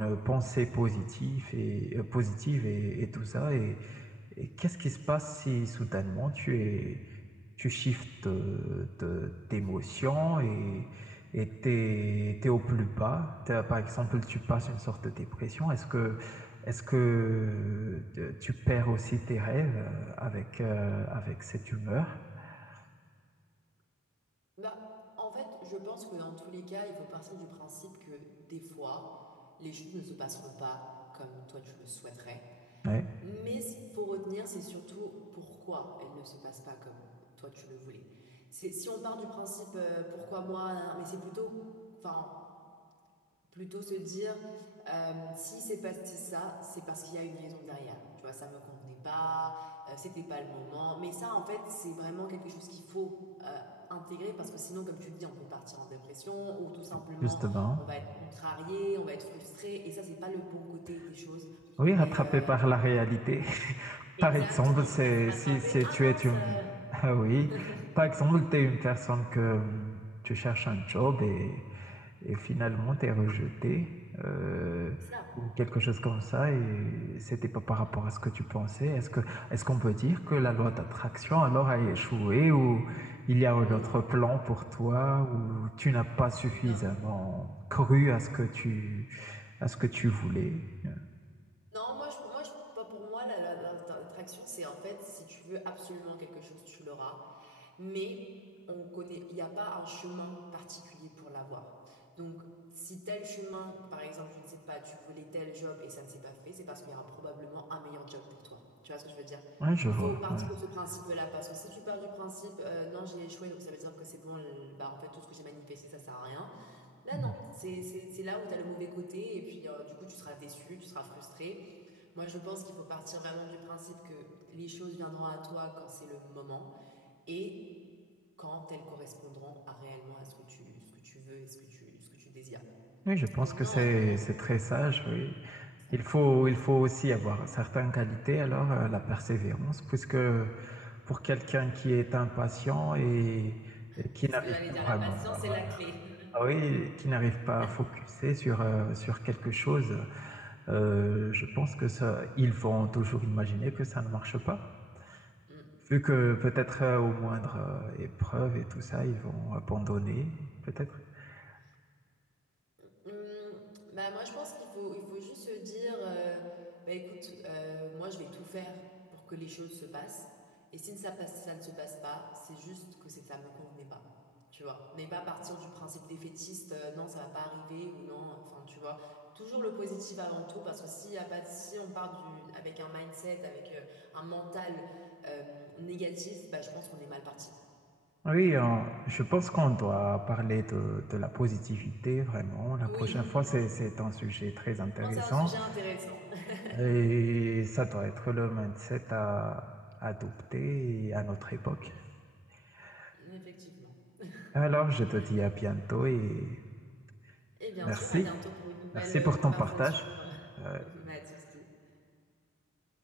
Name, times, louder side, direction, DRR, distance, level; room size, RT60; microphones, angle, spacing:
voice 1, 0.0-7.2 7.6-22.9 32.8-33.1 57.2-57.8 61.8-66.6 66.9-91.0 109.6-110.5 117.1-117.3 133.1-144.6 144.8-145.8 146.3-147.9 148.1-154.6 154.9-155.3 155.9-161.6 188.2-195.5 196.7-199.7 200.0-202.0 202.5-203.1 204.5-206.6 207.2-207.4 207.8-208.3 208.9-210.0 210.6-210.8, right 2 dB, 15° right, 6 dB, 0.6 m, -31 dB
voice 2, 25.2-29.1 29.6-30.8 31.1-32.9 33.2-37.1 37.4-41.5 42.0-42.3 43.5-53.6 53.9-61.5 62.0-62.5 64.2-66.7 67.4-67.8 75.0-75.3 83.6-83.9 86.4-86.9 91.7-98.2 98.7-102.5 102.8-109.4 110.0-121.6 121.9-127.0 127.3-127.5 128.4-132.6 133.3-134.5 135.9-136.0 143.9-144.1 144.4-146.3 147.6-147.7 155.5-155.7 156.2-156.3 162.8-163.6 163.9-166.4 166.9-168.8 169.1-170.2 170.7-174.0 174.5-187.5 192.8-193.2 195.0-196.8 197.4-197.5 203.1-204.5 205.2-205.3 207.6-210.4 210.8-211.7, right 1 dB, 55° right, 4 dB, 3.2 m, -41 dB
25.5 x 21.5 x 8.8 m, 2.1 s
head